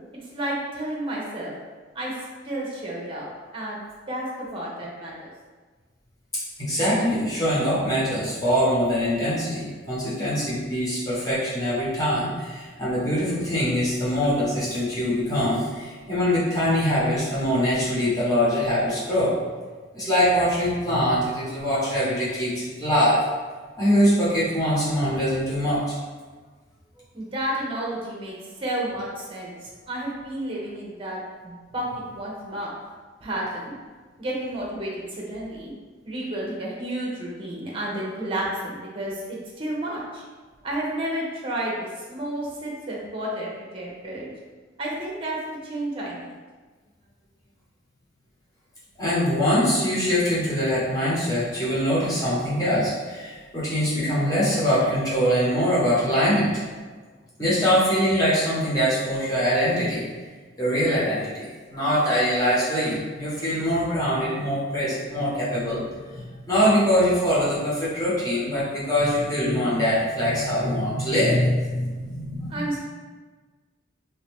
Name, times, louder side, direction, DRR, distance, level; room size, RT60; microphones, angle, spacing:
voice 1, 0.3-1.5 1.9-2.1 2.4-3.3 3.5-3.8 4.1-5.3 27.1-29.6 29.9-32.7 33.2-33.7 34.2-35.7 36.0-39.2 39.6-40.2 40.6-44.3 44.8-45.4 45.6-46.3 72.5-72.9, right 1 dB, 30° right, -4 dB, 0.7 m, -31 dB
voice 2, 6.6-19.4 19.9-23.2 23.8-25.8 38.2-38.3 49.0-56.5 57.4-60.0 60.6-65.8 66.1-72.6, equal, 20° left, -9 dB, 1.2 m, -23 dB
3.0 x 2.7 x 3.5 m, 1.4 s
head